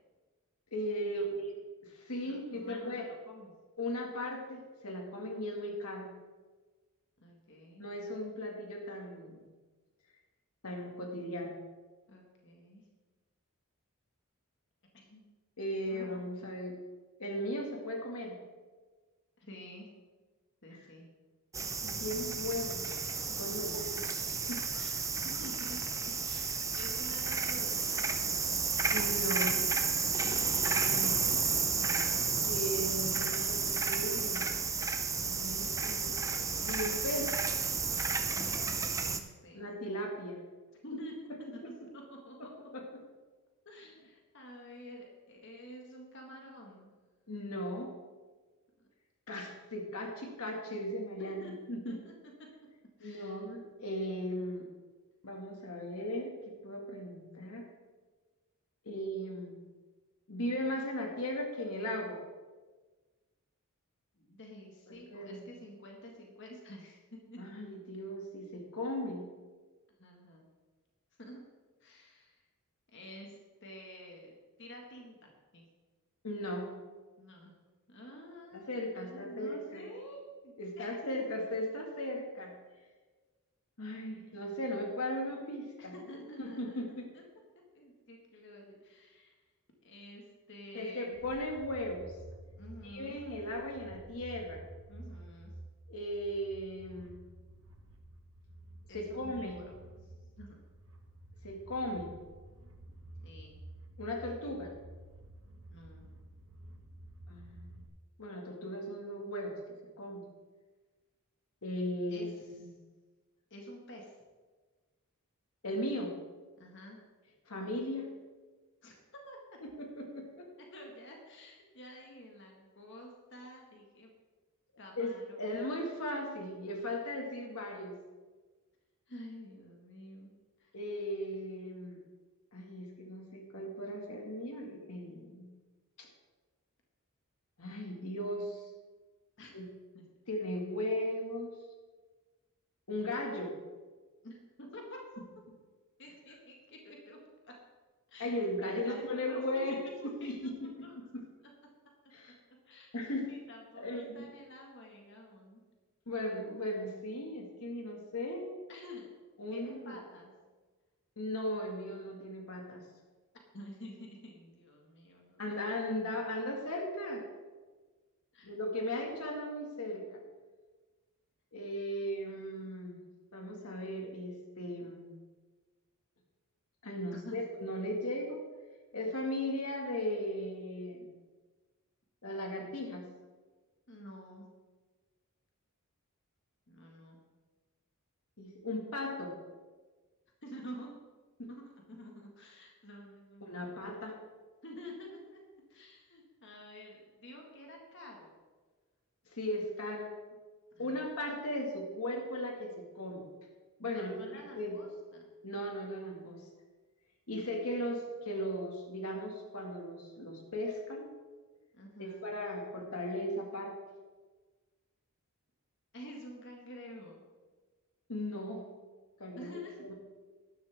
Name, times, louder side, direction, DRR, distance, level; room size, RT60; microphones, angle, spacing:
voice 1, 0.7-1.4 1.8-3.0 3.8-6.1 7.8-9.5 10.6-11.6 15.6-16.8 17.2-18.4 20.7-20.8 21.8-23.0 23.4-23.9 24.5-24.6 28.8-29.6 30.8-31.3 32.5-34.5 35.2-37.4 39.5-40.4 41.6-41.7 42.4-42.8 47.3-47.9 49.3-51.9 53.0-54.7 55.2-56.3 56.6-57.7 58.9-59.6 60.3-62.2 65.1-65.4 67.4-69.2 76.2-76.7 78.5-79.8 80.6-82.5 83.8-85.9 86.4-87.0 90.7-92.1 92.8-94.6 95.9-97.2 98.9-99.6 101.4-102.1 104.0-104.7 107.3-107.9 108.2-109.6 110.0-110.2 111.6-112.3 112.6-112.7 115.6-116.1 117.5-118.1 119.6-120.5 125.0-128.0 130.7-132.0 132.5-135.5 136.0-136.1 137.6-138.6 139.5-139.7 140.3-141.5 142.9-143.6 148.2-149.8 150.0-151.0 152.1-152.4 152.9-153.3 153.8-154.3 156.1-158.5 159.4-160.0 161.2-162.8 165.4-167.2 168.4-170.2 171.5-173.0 173.3-175.1 176.8-178.4 178.9-181.1 182.2-183.0 188.4-189.3 191.4-191.5 193.4-194.2 199.3-200.1 200.8-203.3 203.8-204.7 205.4-206.4 207.3-211.1 212.0-213.8 218.1-218.6 219.2-219.6 219.9-220.0, left 1 dB, 85° left, 1 dB, 2.0 m, -37 dB
voice 2, 2.2-3.5 7.2-7.9 12.1-12.8 14.9-15.2 15.9-16.6 19.4-19.9 20.6-21.1 23.0-23.4 23.7-23.8 24.7-24.9 25.4-26.5 26.8-28.1 30.1-30.7 31.2-32.1 38.3-39.6 40.8-41.1 41.9-42.5 43.7-46.9 48.8-48.9 49.3-49.4 51.2-51.5 51.8-52.1 52.4-52.5 53.0-53.4 64.2-67.4 70.0-70.5 71.2-71.4 71.8-72.4 72.9-74.3 74.6-75.7 77.2-77.5 77.9-80.9 85.8-87.2 87.7-89.4 89.8-91.3 92.6-93.2 94.9-95.5 98.9-99.7 100.0-100.6 103.2-103.6 105.7-106.1 112.1-112.5 113.5-114.1 116.6-117.0 118.8-119.6 120.6-124.1 124.8-125.9 129.1-130.3 130.6-130.7 139.4-139.6 139.9-140.0 144.2-145.0 145.3-145.4 146.0-147.6 148.1-148.3 148.6-149.8 150.0-150.3 152.7-155.6 158.7-159.1 159.5-160.3 163.5-165.9 168.3-168.6 168.9-169.1 171.9-172.1 177.2-177.4 183.9-184.4 186.7-187.2 190.4-190.9 191.5-193.9 194.6-195.4 195.7-198.4 200.7-201.1 203.9-205.3 211.7-212.3 215.9-217.2 219.3-219.9, equal, 55° left, 0 dB, 1.8 m, -50 dB
sound 1, 21.5-39.2, right 5 dB, 15° right, 0.6 m, -32 dB
sound 2, 91.1-107.9, right 1 dB, 65° right, 1.2 m, -51 dB
13.0 x 11.5 x 3.5 m, 1.3 s
head